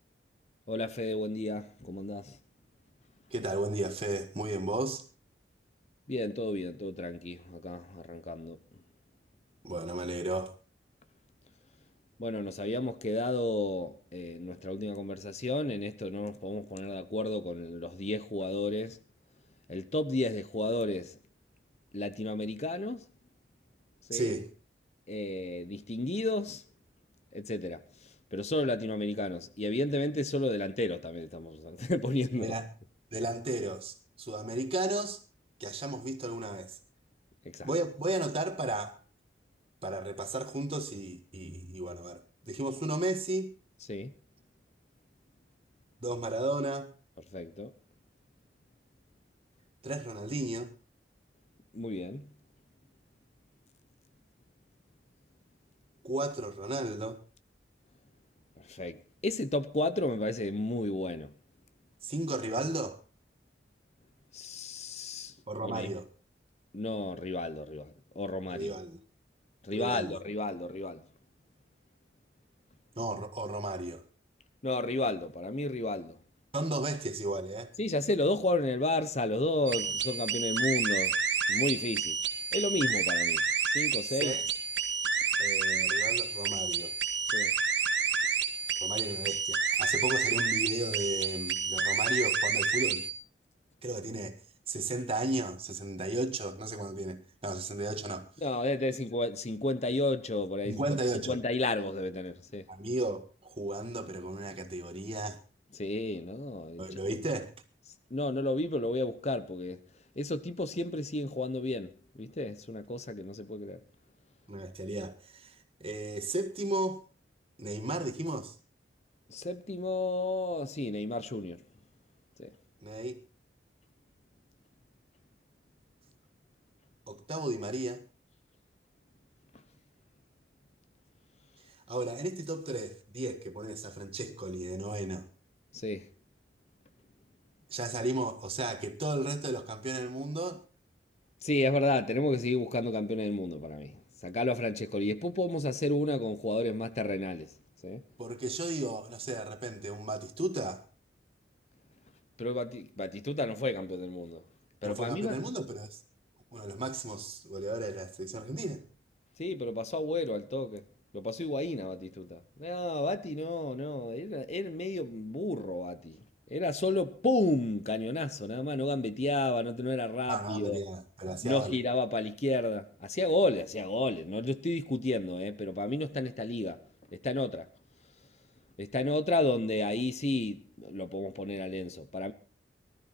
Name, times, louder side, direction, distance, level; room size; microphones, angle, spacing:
voice 1, 0.7-2.4 6.1-8.6 12.2-19.0 19.7-21.2 21.9-23.1 24.1-24.3 25.1-26.6 27.3-32.5 37.4-37.7 43.9-44.1 47.3-47.7 51.7-52.3 58.6-61.3 64.3-65.3 65.6-65.9 66.7-68.7 69.6-71.1 74.6-76.2 77.8-81.2 81.5-82.2 82.5-84.4 87.3-87.5 98.4-101.0 101.3-102.7 105.7-106.8 108.1-109.8 110.2-111.9 112.1-113.8 119.3-121.6 122.4-122.5 135.7-136.1 141.4-147.5 147.8-148.0 152.4-154.4 154.8-155.4 159.4-160.8 161.1-166.2 166.5-170.8 171.4-176.8 177.1-177.7 178.8-182.3, left 2 dB, 35° left, 0.9 m, -32 dB
voice 2, 3.3-5.0 9.6-10.5 24.1-24.5 32.4-32.7 33.1-35.2 35.6-36.8 37.6-39.0 39.8-43.5 46.0-46.9 49.8-50.7 56.0-57.2 62.0-63.0 65.5-66.1 68.5-69.0 69.7-70.2 73.0-74.0 76.5-77.7 84.2-84.4 85.4-86.9 88.8-93.1 93.8-94.4 94.7-98.3 100.6-101.4 102.7-105.4 106.8-107.5 114.5-117.0 117.6-118.5 122.8-123.2 127.1-128.0 131.9-135.3 137.7-140.6 148.2-150.8 154.8-156.0 156.5-158.8 170.3-171.8, right 2 dB, 30° right, 1.8 m, -34 dB
sound 1, 79.7-93.1, right 5 dB, 85° right, 1.9 m, -29 dB
19.5 x 13.0 x 4.3 m
head